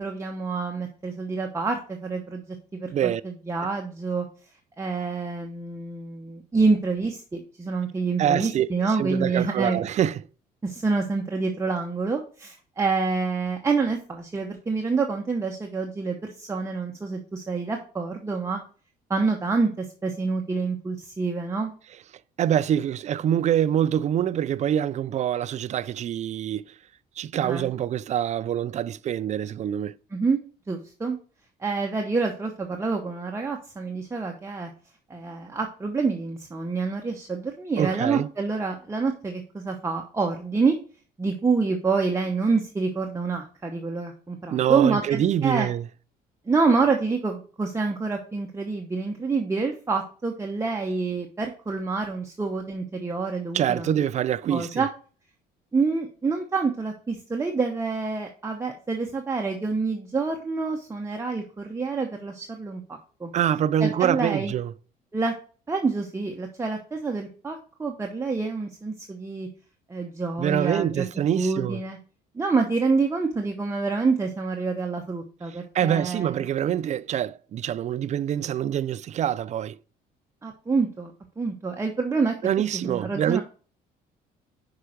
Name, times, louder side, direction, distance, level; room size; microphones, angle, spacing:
voice 1, 0.0-2.4 2.7-4.3 4.8-9.8 10.6-18.6 19.1-21.7 27.4-27.7 30.1-30.4 30.7-31.2 31.6-34.7 35.1-40.8 41.2-45.7 46.5-54.0 54.5-54.9 55.7-63.3 63.8-64.5 65.1-65.3 65.7-69.5 69.9-71.1 71.3-72.0 72.3-76.4 80.4-81.1 81.4-82.3 82.7-83.4, right 4 dB, 15° right, 1.0 m, -27 dB
voice 2, 8.2-10.2 22.4-26.7 27.2-30.0 37.8-38.3 44.5-45.9 53.5-54.8 63.3-64.7 70.4-71.8 75.5-79.8 82.4-83.4, right 10 dB, 45° right, 0.4 m, -25 dB
5.6 x 4.8 x 6.4 m
cardioid pair, 110°, 17 cm